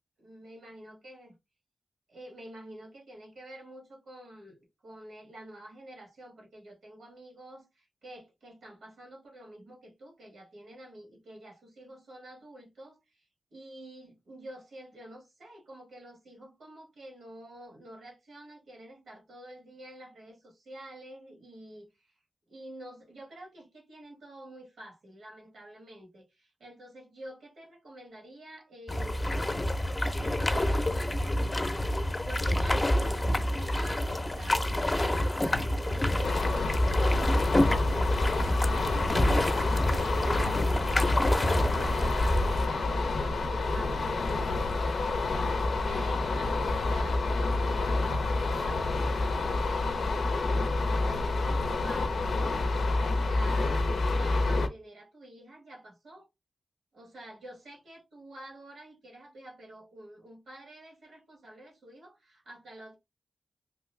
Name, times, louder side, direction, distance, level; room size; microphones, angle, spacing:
voice 1, 0.2-1.3 2.1-4.6 4.8-13.2 13.5-22.1 22.5-29.2 30.2-31.5 32.2-44.6 45.1-52.4 53.0-53.9 54.2-56.3 56.9-62.9, right 1 dB, 90° right, 1.4 m, -48 dB
sound 1, 28.9-42.7, left 1 dB, 35° left, 0.6 m, -28 dB
sound 2, 36.2-54.7, left 3 dB, 85° left, 0.5 m, -28 dB
3.0 x 2.4 x 3.1 m
cardioid pair, 40°, 0 cm